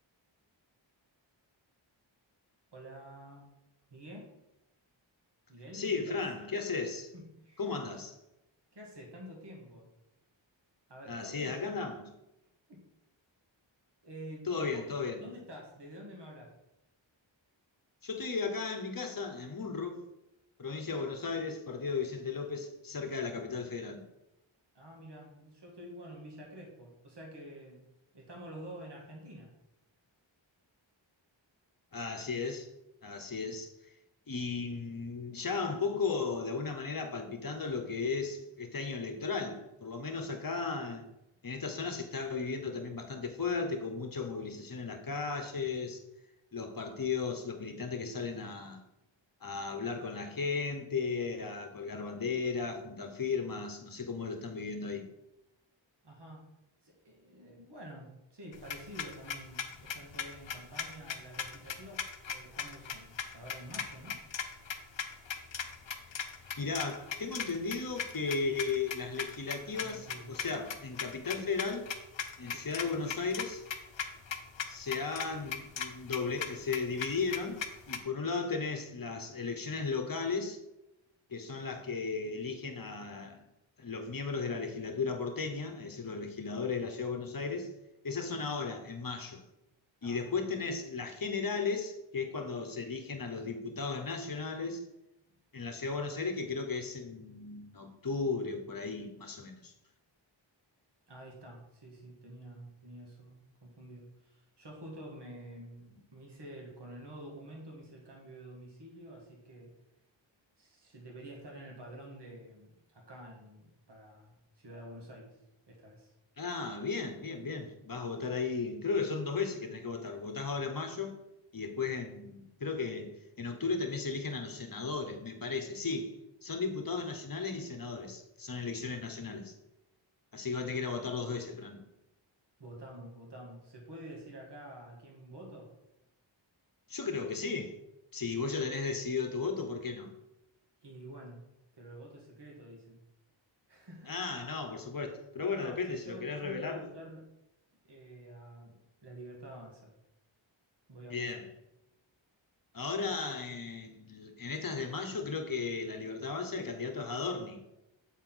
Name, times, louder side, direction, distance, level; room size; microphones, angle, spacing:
voice 1, 2.7-3.5 3.9-4.3 5.5-6.2 7.1-7.6 8.7-9.9 10.9-11.5 12.7-12.9 14.0-14.8 15.2-16.5 24.7-27.9 28.1-29.5 56.0-56.5 56.8-64.2 69.8-70.3 72.4-72.7 90.0-90.3 101.1-109.7 110.6-115.4 115.7-116.1 132.6-135.7 138.6-138.7 140.8-141.5 141.7-143.0 143.7-144.2 145.5-147.3 147.8-149.9 150.9-151.3, right 1 dB, 60° right, 1.9 m, -49 dB
voice 2, 5.7-7.1 7.6-8.1 11.1-12.1 14.5-15.3 18.0-20.0 20.6-24.1 31.9-32.7 33.0-33.7 34.3-41.1 41.4-46.0 46.5-48.8 49.4-55.1 66.6-71.9 72.4-73.6 74.7-80.6 81.3-83.4 83.8-87.7 88.0-89.4 90.0-94.8 95.5-99.7 116.4-121.2 121.5-126.2 126.4-129.5 130.3-131.9 136.9-137.8 138.1-140.1 144.1-146.8 151.1-151.5 152.7-157.8, left 4 dB, 45° left, 1.1 m, -35 dB
sound 1, 58.5-78.0, left 7 dB, 70° left, 0.7 m, -39 dB
8.1 x 4.4 x 3.9 m
wide cardioid pair, 55°, 47 cm